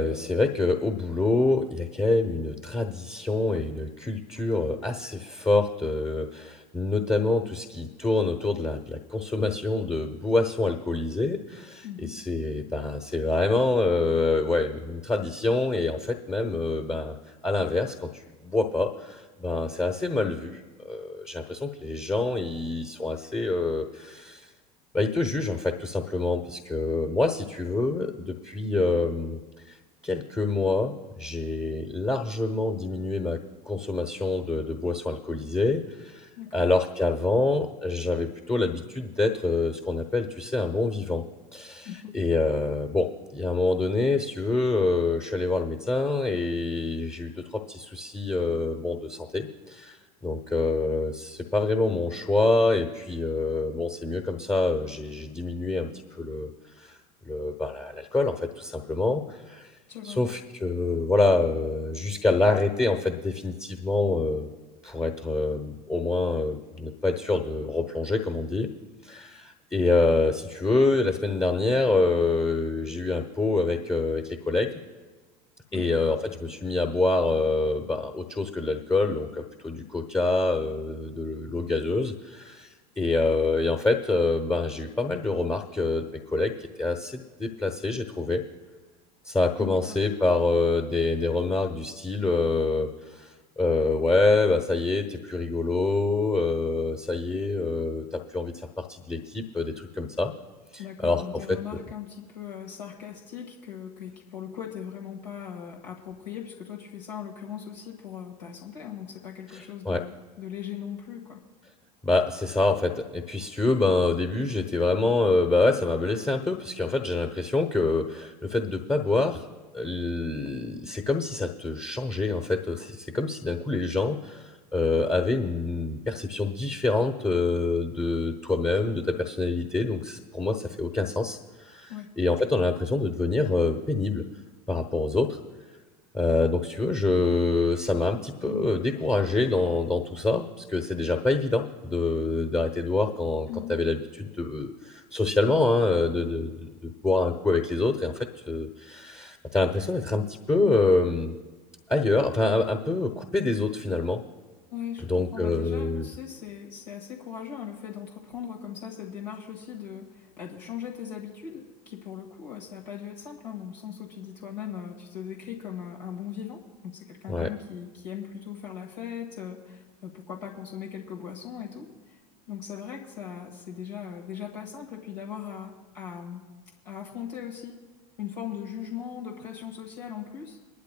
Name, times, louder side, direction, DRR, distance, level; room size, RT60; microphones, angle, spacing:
voice 1, 0.0-17.2 17.4-24.5 24.9-29.4 29.7-29.8 30.0-33.4 33.7-41.2 41.5-56.5 56.8-56.9 57.3-59.7 60.0-64.5 64.8-68.7 69.0-74.7 75.7-82.7 83.0-88.4 89.3-93.3 93.6-100.3 100.7-101.6 109.5-110.0 112.0-119.5 119.7-134.2 134.7-135.4 136.1-151.4 151.9-154.2 155.1-156.1 167.3-167.5, left 3 dB, 15° left, 4 dB, 1.0 m, -26 dB
voice 2, 11.8-12.1 36.4-36.6 41.8-42.1 59.9-60.3 75.7-75.9 89.6-90.0 100.8-111.4 131.9-132.1 143.5-143.7 154.7-155.0 155.3-172.2 172.5-176.4 176.9-177.8 178.2-180.6, left 9 dB, 80° left, -1 dB, 1.8 m, -39 dB
22.5 x 12.0 x 2.3 m, 1.3 s
figure-of-eight pair, 75°, 21 cm